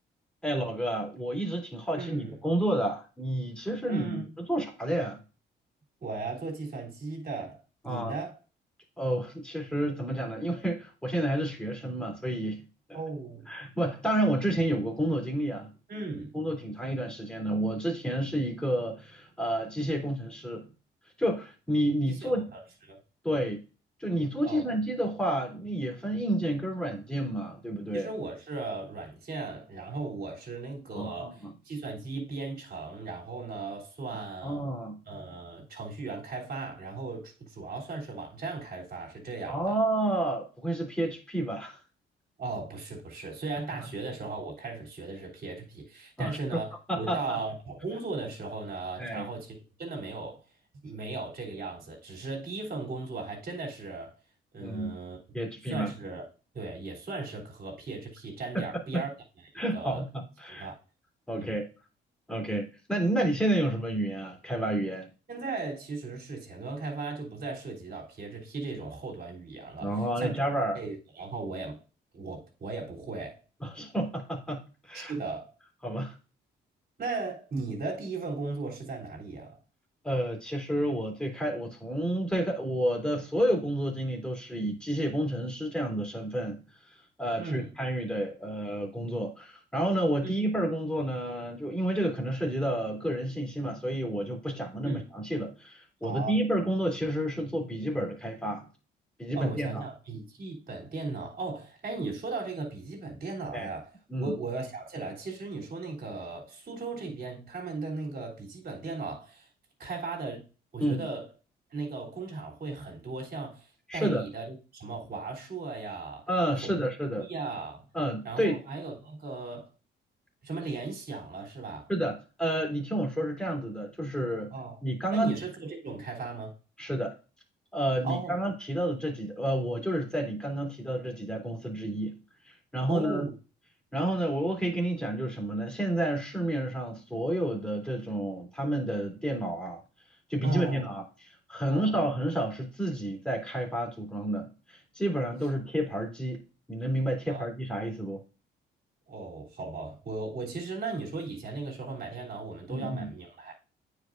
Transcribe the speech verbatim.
哎，老哥，我一直挺好奇你的嗯工作的，你其实你嗯，是做啥的呀？我要做计算机的，你啊，呢？哦，其实怎么讲呢？因为我现在还是学生嘛，所以哦，不，当然我之前有过工作经历啊，嗯工作挺长一段时间的。我之前是一个呃机械工程师，就你你做，机械工程师。对，就你做计算哦，机的话，你也分硬件跟软件嘛，对不对？其实我是软件，然后我是那个啊计算机编程，然后呢算啊呃程序员开发，然后主主要算是网站开发，是这样的。啊，不会是 P H P 吧？哦，不是不是，虽然大学的时候我开始学的是 P H P，但是呢，轮到找工作的时候呢，然哎，后其实真的没有没有这个样子，只是第一份工作还真的是，嗯嗯，，P H P 算嘛，是对，也算是和 P H P 沾点儿边儿的一个行吧。嗯。OK OK，那那你现在用什么语言啊？开发语言？现在其实是前端开发就不再涉及到 P H P 这种后端语言了，哦，那 像 Java Java 然后我也我我也不会。是吗？是的。好吧，那你的第一份工作是在哪里呀？呃，其实我最开，我从最开，我的所有工作经历都是以机械工程师这样的身份，呃，去嗯参与的呃工作。然后呢，我第一份儿工作呢，就因为这个可能涉及到个人信息嘛，所以我就不讲的那么嗯，详细了。我的第一好。份儿工作其实是做笔记本儿的开发，笔记哦，本电脑。我想想，笔记本电脑。哦，哎，你说到这个笔记本电脑哎，呀，我嗯，我要想起来，其实你说那个苏州这边他们的那个笔记本电脑开发的，我觉嗯，得那个工厂会很多，像代是的，理的什么华硕呀、嗯，是的，是的，统一呀，嗯，然后对，还有那个什么联想了，是吧？是的，呃，你听我说是这样子的，就是哦，你刚刚提，那你是做这种开发吗？是的，呃，你刚哦刚提到的这几，呃，我就是在你刚刚提到的这几家公司之一。然后呢，哦，然后呢，我我可以跟你讲，就是什么呢？现在市面上所有的这种他们的电脑啊，就笔记本电脑哦啊，很哦。少很少是自己在开发组装的，基本上都是贴牌儿机。你能明白贴牌儿机啥意思不？哦，好吧，我我其实那你说以前那个时候买电脑，我们都要买嗯嗯。明牌。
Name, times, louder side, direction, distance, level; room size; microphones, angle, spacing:
voice 1, 0.4-5.2 7.8-8.1 9.0-12.6 12.9-13.0 13.5-15.7 16.3-20.6 21.2-22.4 23.2-23.6 24.0-28.1 30.9-31.3 34.4-35.0 39.5-41.8 46.2-46.6 46.9-47.4 49.0-49.3 54.6-54.9 55.3-55.9 58.9-59.0 59.6-60.7 61.3-61.6 62.3-65.1 69.8-70.8 73.6-74.6 74.9-75.1 75.8-76.1 80.0-86.6 87.2-98.7 99.2-99.7 103.5-103.7 104.1-104.3 110.8-111.1 113.9-114.2 116.3-117.3 117.9-118.6 121.9-124.5 124.8-125.3 126.8-127.1 127.7-132.1 132.7-133.2 133.9-139.8 140.3-141.0 141.5-146.4 146.7-148.2 152.7-153.1, right 1 dB, 5° left, 3.1 m, -30 dB
voice 2, 1.9-2.4 3.9-4.2 6.0-8.4 12.9-13.5 15.9-16.3 22.1-22.6 22.9-23.0 24.4-24.6 27.9-34.6 35.1-39.8 42.4-50.4 50.8-54.2 54.5-55.2 55.7-56.2 56.5-59.1 59.5-60.0 60.5-60.7 61.3-61.6 65.3-70.4 70.7-71.8 72.1-73.4 74.9-75.5 77.0-79.6 87.3-87.7 90.2-90.3 94.8-95.0 96.0-96.4 99.3-109.5 109.8-110.5 110.7-111.3 111.7-116.3 116.6-116.8 117.2-117.8 118.2-119.7 120.4-121.9 124.5-124.8 125.1-126.6 128.0-128.4 132.9-133.3 140.4-140.9 141.7-142.0 147.3-147.5 149.1-153.5, right 3 dB, 50° right, 3.4 m, -37 dB
9.3 x 5.2 x 2.6 m
cardioid pair, 90°, 20 cm